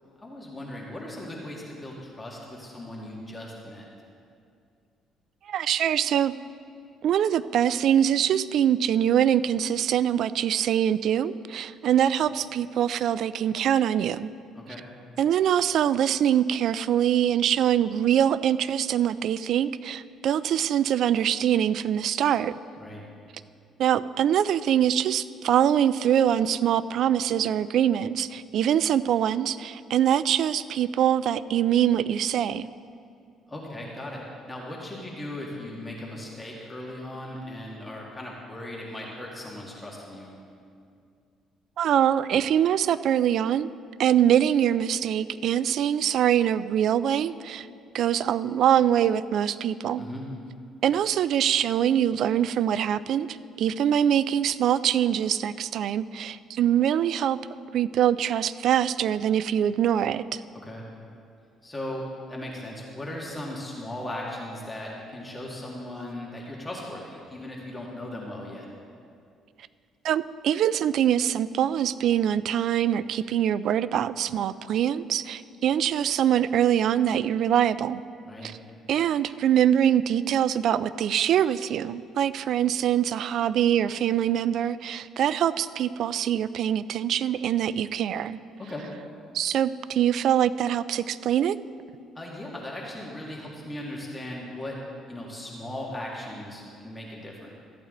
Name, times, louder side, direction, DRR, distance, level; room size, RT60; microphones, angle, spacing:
voice 1, 0.2-3.8 14.5-14.8 22.8-23.0 33.5-34.2 34.5-40.3 50.0-50.2 60.5-60.8 61.6-62.0 62.3-68.7 78.3-78.5 88.7-88.8 92.2-94.8 95.1-97.5, left 1 dB, 15° left, -3 dB, 2.1 m, -38 dB
voice 2, 5.5-6.3 7.0-14.3 15.2-22.5 23.8-32.7 41.8-43.7 44.0-47.7 47.9-50.1 50.8-57.4 57.7-60.4 70.0-78.0 78.4-78.6 78.9-88.4 89.3-91.6, right 10 dB, 65° right, 16 dB, 0.3 m, -24 dB
14.0 x 8.7 x 3.9 m, 2.4 s
supercardioid pair, 75°, 0 cm